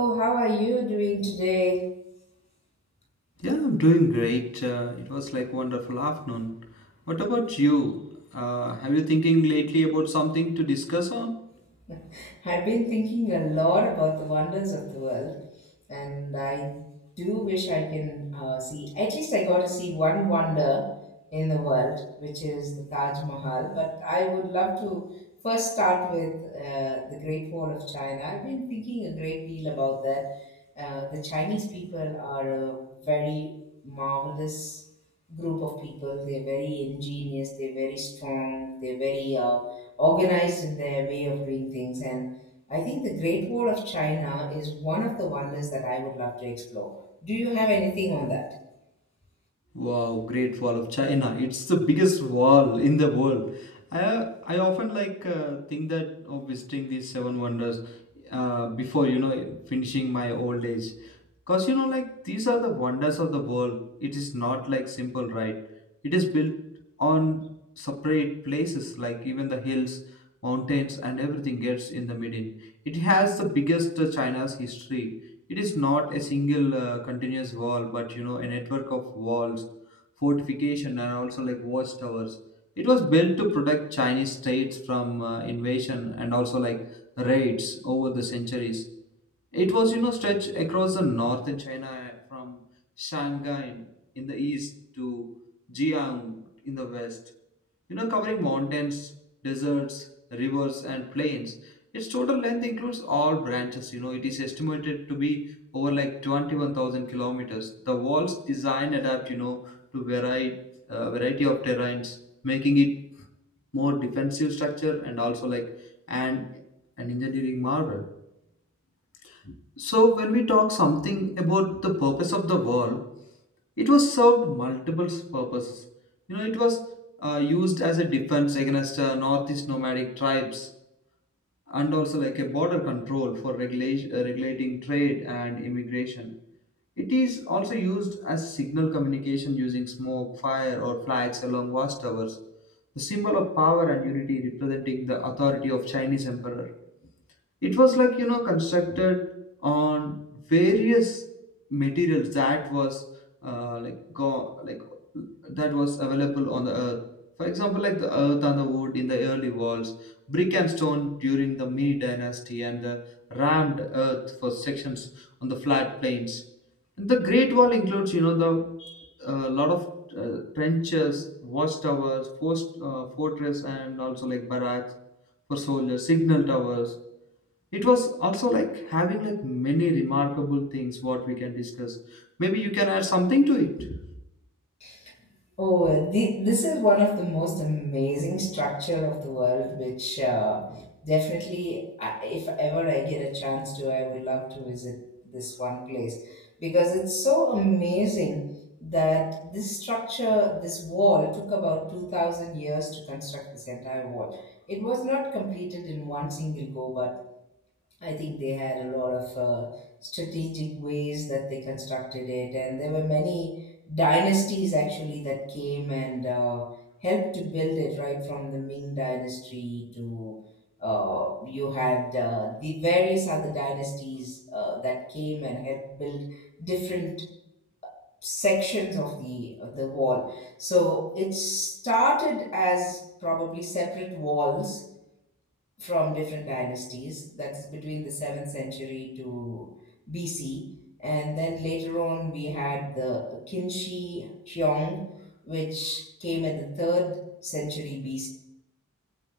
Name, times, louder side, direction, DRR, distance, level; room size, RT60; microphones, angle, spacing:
voice 1, 0.0-1.9 11.9-15.4 15.9-16.8 17.2-20.9 21.3-25.0 25.4-30.3 30.8-33.5 33.8-34.8 35.3-39.6 40.0-42.2 42.7-46.9 47.2-48.5 184.8-185.0 185.6-195.0 195.3-198.4 198.8-204.3 204.7-207.1 208.0-209.7 210.1-213.5 213.9-216.7 217.0-220.3 220.8-226.2 226.6-227.1 227.8-227.9 228.2-234.8 235.8-239.7 240.1-240.7 241.0-245.1 245.4-247.2 247.4-248.3, equal, 30° left, 0 dB, 6.6 m, -28 dB
voice 2, 3.4-6.6 7.1-8.0 8.3-11.4 49.7-58.0 58.2-61.1 61.5-65.6 66.0-66.6 67.0-67.4 67.8-70.0 70.4-72.5 72.8-75.1 75.5-79.6 80.2-82.3 82.8-86.8 87.2-88.8 89.5-92.6 93.0-93.8 94.2-94.7 95.0-95.3 95.7-96.4 96.6-97.2 97.9-99.1 99.4-100.0 100.3-101.6 101.9-105.4 105.7-110.6 110.9-112.2 112.4-112.9 113.7-115.7 116.1-116.4 117.0-118.0 119.8-123.0 123.8-125.8 126.3-126.9 127.2-130.7 131.7-136.3 137.0-142.4 142.9-146.7 147.6-149.3 149.6-150.2 150.5-151.2 151.7-153.0 153.4-154.8 155.1-157.0 157.4-159.9 160.3-163.0 163.3-166.4 167.0-174.9 175.5-177.0 177.7-183.9, left 1 dB, 70° left, 3 dB, 3.2 m, -26 dB
26.0 x 19.0 x 2.3 m, 0.85 s
head